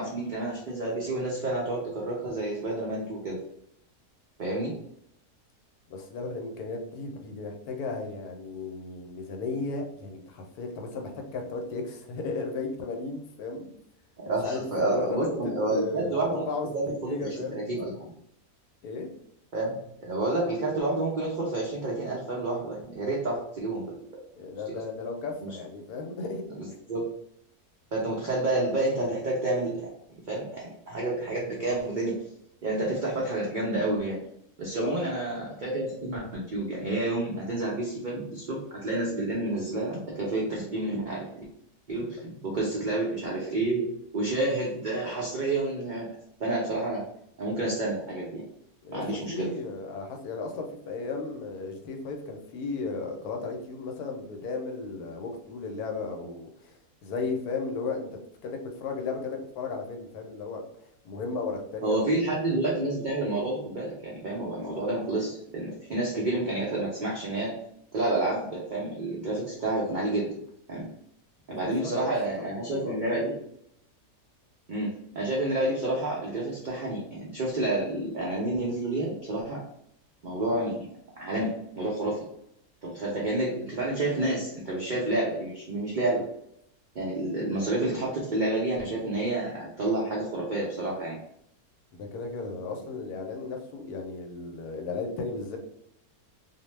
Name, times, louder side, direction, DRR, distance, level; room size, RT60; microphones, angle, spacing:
voice 1, 0.0-3.4 4.4-4.7 14.2-16.5 16.7-18.1 19.5-24.0 24.7-24.8 25.4-25.6 26.5-27.0 27.9-29.9 30.3-32.1 32.6-34.2 34.6-41.4 41.9-43.9 44.1-46.1 46.4-47.1 47.4-48.4 48.9-49.5 61.8-67.6 67.9-70.3 70.7-70.9 71.5-73.4 74.7-79.6 80.2-80.9 81.2-82.2 82.8-86.2 86.9-91.2, right 2 dB, 70° right, -4 dB, 0.4 m, -29 dB
voice 2, 5.9-13.7 14.2-14.6 14.9-17.6 18.8-19.1 24.4-26.4 34.8-35.0 48.8-58.1 58.4-62.1 71.6-71.9 72.4-73.2 91.9-95.6, left 4 dB, 80° left, 3 dB, 1.1 m, -35 dB
2.5 x 2.1 x 3.1 m, 0.72 s
omnidirectional pair, 1.6 m